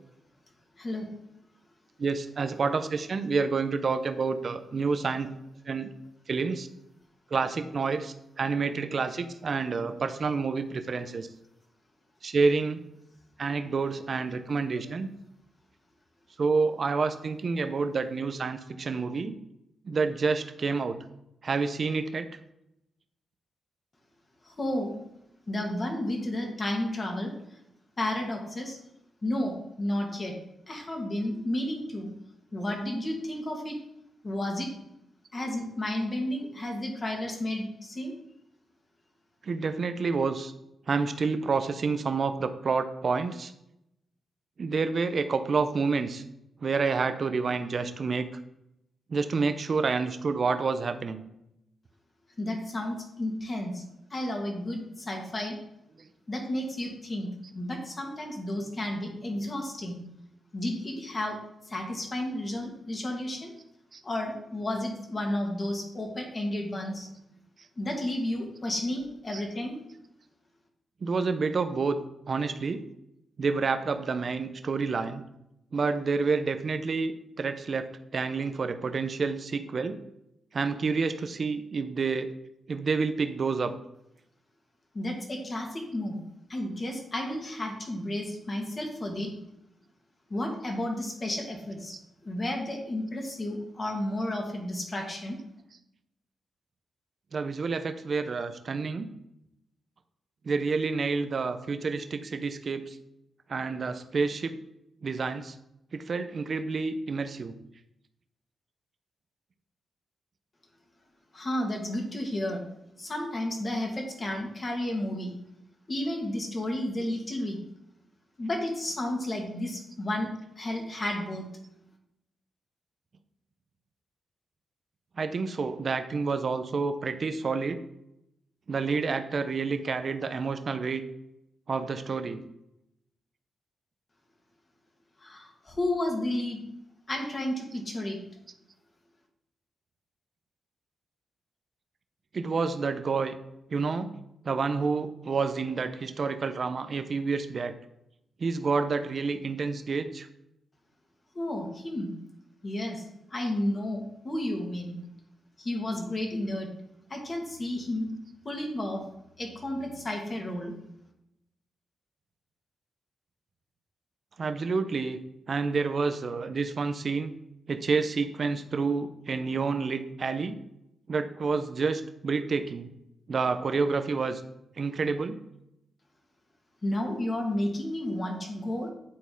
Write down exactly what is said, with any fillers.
Hello. Yes, as a part of session, we are going to talk about uh, new science fiction films, classic noise, animated classics, and uh, personal movie preferences, sharing anecdotes and recommendations. So, I was thinking about that new science fiction movie that just came out. Have you seen it yet? Oh, the one with the time travel paradoxes? No, not yet. I have been meaning to. What did you think of it? Was it as mind bending as the trailers made seem? It definitely was. I'm still processing some of the plot points. There were a couple of moments where I had to rewind just to make just to make sure I understood what was happening. That sounds intense. I love a good sci fi that makes you think, but sometimes those can be exhausting. Did it have satisfying resol- resolution, or was it one of those open ended ones that leave you questioning everything? It was a bit of both, honestly. They wrapped up the main storyline, but there were definitely threads left dangling for a potential sequel. I'm curious to see if they if they will pick those up. That's a classic move. I guess I will have to brace myself for it. What about the special effects? Were they impressive or more of a distraction? The visual effects were uh, stunning. They really nailed the futuristic cityscapes and the spaceship designs. It felt incredibly immersive. Huh, that's good to hear. Sometimes the effects can carry a movie, even if the story is a little weak. But it sounds like this one hel- had both. I think so. The acting was also pretty solid. The lead actor really carried the emotional weight of the story. Who was the lead? I'm trying to picture it. It was that guy, you know, the one who was in that historical drama a few years back. He's got that really intense gauge. Oh, him. Yes, I know who you mean. He was great in that. I can see him pulling off a complex sci fi role. Absolutely. And there was uh, this one scene, a chase sequence through a neon lit alley that was just breathtaking. The choreography was incredible. Now you're making me want to go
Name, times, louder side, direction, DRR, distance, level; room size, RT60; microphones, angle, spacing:
voice 1, 2.0-5.3 5.7-5.9 6.3-6.7 7.3-11.3 12.2-12.8 13.4-15.1 16.4-19.4 19.8-21.0 21.4-22.3 39.4-40.5 40.9-43.5 44.6-46.2 46.6-48.3 49.1-51.2 63.9-64.0 69.3-69.4 71.0-72.0 72.3-72.8 73.4-75.2 75.7-77.9 78.1-80.0 80.5-82.3 82.7-83.7 97.3-99.1 100.4-103.0 103.5-104.5 105.0-105.5 105.9-107.6 125.2-127.8 128.7-131.0 131.7-132.4 142.3-143.4 143.7-144.1 144.4-147.7 148.4-150.3 164.4-165.2 165.5-167.3 167.7-170.6 171.1-172.9 173.3-174.4 174.8-175.4, right 4 dB, 55° right, 8 dB, 0.7 m, -29 dB
voice 2, 24.5-25.0 25.5-27.3 28.0-28.8 29.2-30.3 30.7-32.1 32.5-33.7 34.2-34.7 35.3-38.1 52.4-53.8 54.1-55.6 56.3-60.0 60.5-61.4 61.7-63.5 64.0-67.1 67.8-69.8 84.9-86.2 86.5-89.3 90.3-91.9 92.2-95.4 111.3-112.6 113.0-115.3 115.9-117.6 118.4-120.3 120.6-121.4 135.2-136.6 137.1-138.2 151.3-152.1 152.6-153.0 153.3-155.0 155.6-156.7 157.1-158.1 158.4-159.0 159.4-160.7 176.8-178.9, left 1 dB, 40° left, 1 dB, 2.2 m, -32 dB
9.5 x 4.0 x 3.9 m, 0.81 s
cardioid pair, 60°, 0 cm